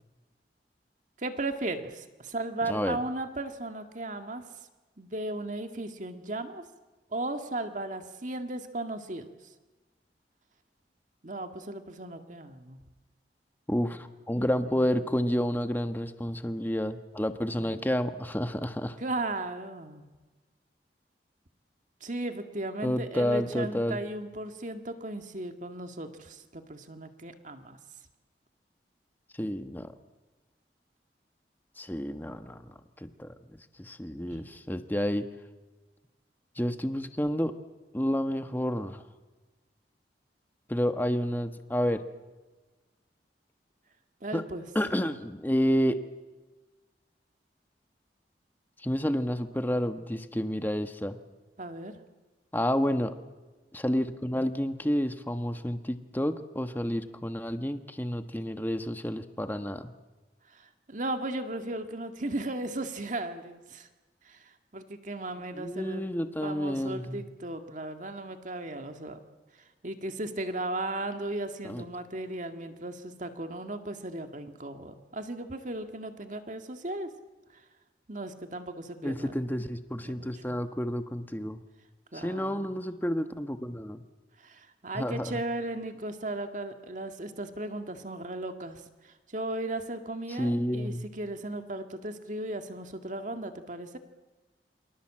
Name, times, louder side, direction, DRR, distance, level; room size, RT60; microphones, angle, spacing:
voice 1, 1.2-4.4 5.0-6.6 7.1-9.3 11.2-12.8 14.4-14.5 17.6-17.9 19.0-20.1 22.0-27.8 34.3-34.5 44.2-44.7 51.6-51.9 60.5-63.9 64.3-66.2 66.4-69.2 69.8-77.1 77.5-77.6 78.1-79.3 80.0-80.4 82.1-82.7 84.4-94.0, right 2 dB, 45° right, 6 dB, 1.9 m, -36 dB
voice 2, 13.7-19.0 22.8-24.0 29.4-29.9 31.8-32.6 33.0-33.3 33.8-35.2 36.6-37.5 37.9-39.0 40.7-42.0 44.3-44.4 44.7-46.0 48.8-51.2 52.5-53.1 53.7-59.9 65.5-67.2 71.6-71.8 79.0-81.6 82.1-84.0 84.9-85.4 90.4-91.1, equal, 10° left, 8 dB, 1.2 m, -30 dB
28.5 x 24.5 x 7.6 m, 1.2 s
head